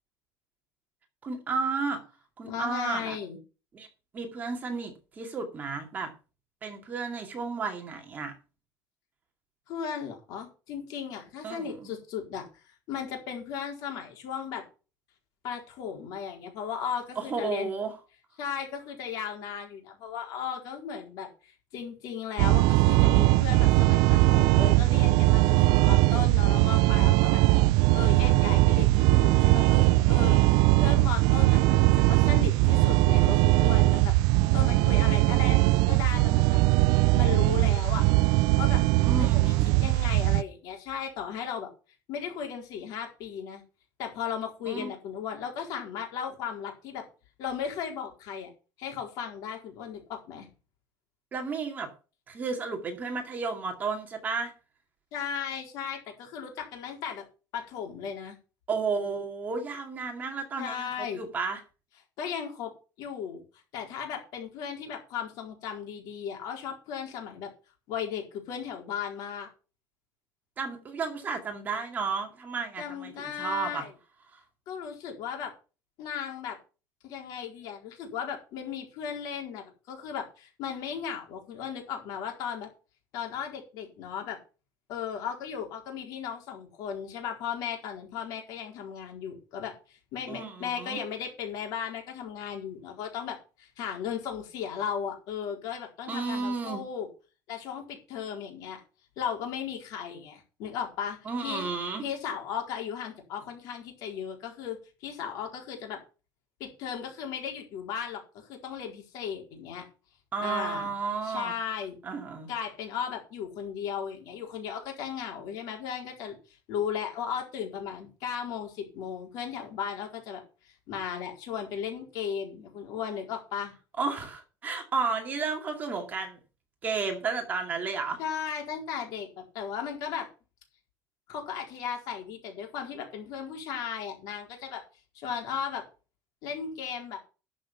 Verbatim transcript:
คุณอ้อคุณอ้อว่าไงแบบมีมีเพื่อนสนิทที่สุดไหมแบบเป็นเพื่อนในช่วงวัยไหนอ่ะเพื่อนเหรอจริงๆอ่ะถ้าอืมสนิทสุดๆอ่ะมันจะเป็นเพื่อนสมัยช่วงแบบประถมมาอย่างเงี้ยเพราะว่าอ้อก็โอ้โหคือจะเรียนใช่ก็คือจะยาวนานอยู่นะเพราะว่าอ้อก็เหมือนแบบจริงๆแล้วอะก็คือจะมีเพื่อนแบบสมัยประถมเลยก็เรียนกันมาจนถึงมต้นเนาะแล้วมปลายอ้อก็แบบเออแยกย้ายไปเรียนที่อื่นใช่ป่ะเออเพื่อนมต้นอ่ะรู้สึกว่าสนิทที่สุดในรถทุกคนมันแบบเออมันคุยอะไรก็ได้ก็ได้แล้วมันแบบมันรู้แล้วอ่ะ ว่าแบบอืมเฮ้ยอันนี้คิดยังไงอะไรอย่างเงี้ยใช่ต่อให้เราแบบไม่ได้คุยกันสี่ห้าปีนะแต่พอเรามาคุยอืมกันนะคุณอ้วนเราก็สามารถเล่าความลับที่แบบเราไม่เคยบอกใครอ่ะให้เขาฟังได้คุณอ้วนนึกออกไหมแล้วมีแบบคือสรุปเป็นเพื่อนมัธยมมต้นใช่ปะใช่ใช่แต่ก็คือรู้จักกันตั้งแต่แบบประถมเลยนะโอ้ยาวนานมากแล้วตอนใชนี้ยังคบอยู่่ปะก็ยังคบอยู่แต่ถ้าแบบเป็นเพื่อนที่แบบความทรงจำดีๆอ่ะอ้อชอบเพื่อนสมัยแบบวัยเด็กคือเพื่อนแถวบ้านมาก จำยังอุตส่าห์จำได้เนาะทำไมอ่ะทำไมจำไดถึงชอบอ่ะ้ก็รู้สึกว่าแบบนางแบบยังไงดีอะรู้สึกว่าแบบมันมีเพื่อนเล่นนะแบบก็คือแบบมันไม่เหงาอะคุณอ้วนนึกออกมาว่าตอนแบบตอนอ้อเด็กๆเนาะแบบเอออ้อก็อยู่อ้อก็มีพี่น้องสองคนใช่ป่ะพ่อแม่ตอนนั้นพ่อแม่ก็ยังทำงานอยู่ก็แบบไม่อืแม่แม่ก็ยังไม่มได้เป็นแม่บ้านแม่ก็ทำงานอยู่เนาะเพราะต้องแบบหาเงินส่งเสียเราอะเออก็แบบต้องอืทำงานทั้งคู่มและช่วงปิดเทอมอย่างเงี้ย เราก็ไม่มีใครไงนึกออกปะอืพี่พี่มสาวอ้อก็อายุห่างจากอ้อค่อนข้างที่จะเยอะก็คือพี่สาวอ้อก็คือจะแบบปิดเทอมก็คือไม่ได้หยุดอยู่บ้านหรอกก็คือต้องเรียนพิเศษอย่างเงี้ยอ๋ออ่าใช่อ่กลายาเป็นอ้อแบบอยู่คนเดียวอย่างเงี้ยอยู่คนเดียวอ้อก็จะเหงาใช่ไหมเพื่อนก็จะรู้แหละว่าอ้อตื่นประมาณเก้าโมงสิบโมงเพื่อนแถวบ้านอ้อก็จะแบบมาแหละชวนไปเล่นเกมคุณอ้วนนึกออกปะ อ๋ออ๋อนี่เริ่มเข้าสู่วงการเกมตั้งแต่ตอนนั้นเลยเหรอใช่ตั้งแต่เด็กแบบแต่ว่ามันก็แบบเขาก็อัธยาศัยดีแต่ด้วยความที่แบบเป็นเพื่อนผู้ชายอ่ะนางก็จะแบบชวนอ้อแบบเล่นเกมแบบ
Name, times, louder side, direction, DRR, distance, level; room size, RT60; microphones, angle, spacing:
voice 1, 1.2-2.0 2.4-3.2 3.7-3.9 4.1-6.1 6.6-8.3 11.4-12.0 17.2-18.0 39.0-39.6 44.7-44.9 51.3-51.9 52.3-54.5 58.7-61.6 70.6-73.9 74.3-74.4 90.3-91.0 96.1-96.8 101.2-102.0 110.3-111.5 112.0-112.5 124.0-126.4 126.8-128.2, right 4 dB, 25° right, 4 dB, 2.4 m, -32 dB
voice 2, 2.4-3.4 9.7-12.5 12.9-14.6 15.4-17.7 18.4-27.4 27.9-30.4 30.8-34.1 34.5-36.6 37.1-38.0 38.6-38.8 39.2-41.7 42.1-43.6 44.0-47.1 47.4-48.5 48.8-50.5 55.1-57.2 57.5-58.4 60.6-61.2 62.2-62.7 63.0-63.4 63.7-67.5 67.9-69.5 72.8-73.9 74.7-75.5 76.0-76.6 77.0-82.7 83.1-84.4 84.9-97.1 97.5-98.8 99.2-101.7 102.0-106.0 106.6-109.9 110.4-110.9 111.2-112.0 112.5-116.4 116.7-123.7 128.2-130.3 131.3-134.8 135.1-135.8 136.4-137.2, left 8 dB, 60° left, 2 dB, 4.3 m, -36 dB
sound 1, 22.4-40.4, right 19 dB, 75° right, 0.5 m, -21 dB
12.5 x 6.4 x 5.9 m, 0.33 s
cardioid pair, 175°, 7 cm